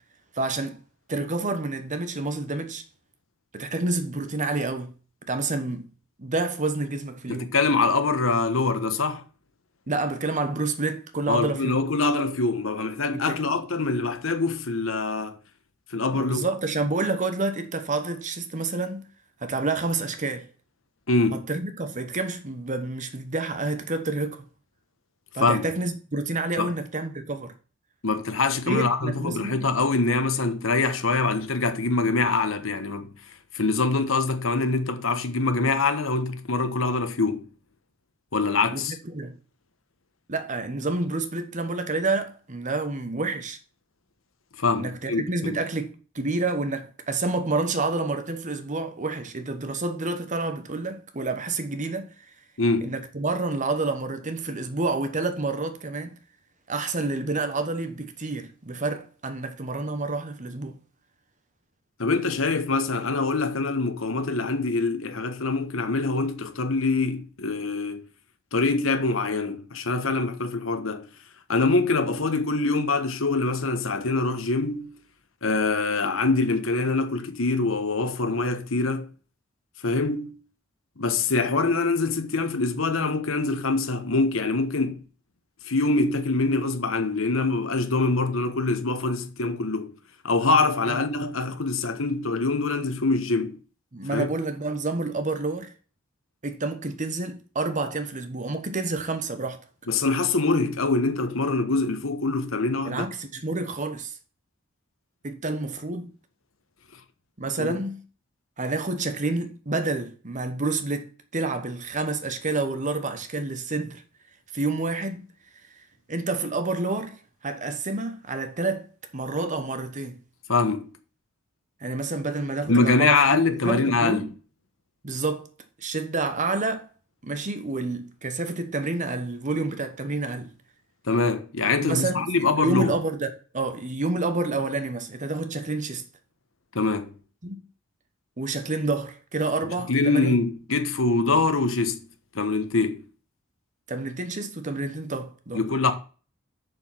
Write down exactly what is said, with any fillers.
فعشان تريكفر من الدمج، الماسل دامج، بتحتاج نسبه بروتين عاليه قوي، بتاع مثلا ضعف وزن جسمك في اليوم. بتتكلم على الابر لور ده صح؟ لا بتكلم على البرو سبليت، كل اه عضله في اللي هو يوم. كل عضله في يوم ببقى محتاج اكل بت... اكتر من اللي بحتاجه في ال في الابر لور. بالظبط، عشان بقول لك هو دلوقتي انت في عضله الشيست مثلا هتلعب لها خمس اشكال، امم هترهقها، فانت كده مش ب... مش بتديها حقها، انت كده بترهقها، فهتحتاج فاهم. نسبه بروتين عاليه قوي انك تعمل ريكفر. ما بتلحقش كمان غير العضله انك تاخد مثلا، راحتها قوي، ان هي مثلا تريح شويه بعدين ترجع تجيب مجاميع اعلى يعني ما- في النظام ده انت قصدك كمان ان انت ما بتعرفش تجيب مجاميع اعلى لو انت بتتمرن كل عضله في يوم، ولا وغير العكس؟ كده لا، نظام البرو سبليت اللي انا بقول لك عليه ده ده وحش، انك فاهمك، تحتاج فهمت نسبة فهمت. اكل كبيرة، وانك اساسا ما تمرنش العضلة مرتين في الاسبوع وحش. انت الدراسات دلوقتي طالعة بتقول لك، والابحاث الجديدة، امم انك تمرن العضلة مرتين في الاسبوع وثلاث مرات كمان احسن للبناء العضلي بكتير، بفرق عن انك تمرنها مرة واحدة في الاسبوع. طب انت شايف مثلا، انا هقول لك انا المقاومات اللي عندي ايه، الحاجات اللي انا ممكن اعملها وانت تختار لي اه، طريقة لعب معينة، عشان انا فعلا محتار في الحوار ده. انا ممكن ابقى فاضي كل يوم بعد الشغل مثلا ساعتين اروح جيم، آه عندي الامكانية ان انا اكل كتير واوفر مياه كتيرة، فاهم؟ بس حوار ان انا انزل ست ايام في الاسبوع ده، انا ممكن انزل خمسة، ممكن يعني ممكن في يوم يتاكل مني غصب عني، لان انا مببقاش ضامن برضه ان انا كل اسبوع فاضي ست ايام كلهم، او هعرف على ما الاقل اخد الساعتين بتوع اليوم دول انزل فيهم الجيم، ما انا فاهم؟ بقول لك بقى نظام الابر لور، انت ممكن تنزل اربع ايام في الاسبوع، وممكن تنزل خمسة براحتك. بس انا حاسه مرهق قوي ان انت بتمرن الجزء اللي فوق كله في تمرينه واحده. بالعكس مش مرهق خالص، انت المفروض مثلا هناخد شكلين، بدل ما البرو سبليت تلعب الخمس اشكال او الاربع اشكال للصدر في يوم واحد، انت في الابر لور هتقسمها على ثلاث مرات او مرتين. فاهمك. يعني مثلا بدل ما ناخد الاربعه المجاميع في اقل، التمارين الظهر اقل. دول، بالظبط الشده اعلى، ماشي، والكثافه التمرين اقل، الفوليوم بتاع التمرين اقل. تمام، يعني انت مثلا تنصحني في بابر يوم لور؟ الابر ده، اه يوم الابر الاولاني مثلا انت هتاخد شكلين شيست تمام. وشكلين ظهر، كده اربع تمارين. شكلين كتف وظهر وشيست، تمرينتين تمرينتين شيست وتمرينتين ظهر ظهر. لكل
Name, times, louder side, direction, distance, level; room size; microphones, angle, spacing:
voice 1, 0.3-0.8 1.1-2.8 3.5-4.9 5.3-5.9 6.2-7.5 9.9-11.8 13.1-13.4 16.1-19.1 19.4-20.5 21.3-24.4 25.3-27.5 28.7-29.7 38.7-39.4 40.3-43.6 44.8-52.1 52.8-56.2 56.7-60.8 90.9-91.0 93.9-95.7 96.4-99.6 102.8-104.1 105.2-106.1 107.4-108.0 108.6-114.0 114.5-115.3 116.1-117.2 117.4-118.8 119.1-120.2 121.8-124.2 125.0-125.5 125.8-126.9 127.2-130.5 131.8-136.0 137.4-137.6 138.4-140.4 143.9-145.6, right 3 dB, 40° right, 1.2 m, -29 dB
voice 2, 7.3-9.2 11.3-15.4 15.9-16.5 21.1-21.5 25.4-25.6 26.6-26.7 28.0-33.1 33.5-37.4 38.3-38.9 44.6-45.6 52.6-52.9 62.0-68.0 68.5-71.1 71.5-74.9 75.4-79.1 79.8-80.4 81.0-85.0 85.7-89.9 90.2-93.6 94.1-94.3 99.9-103.1 107.6-107.8 120.5-120.9 122.7-124.3 131.1-132.9 136.7-137.1 139.9-142.0 142.3-143.0 145.5-145.9, left 3 dB, 75° left, 1.2 m, -24 dB
6.9 x 6.8 x 5.9 m
head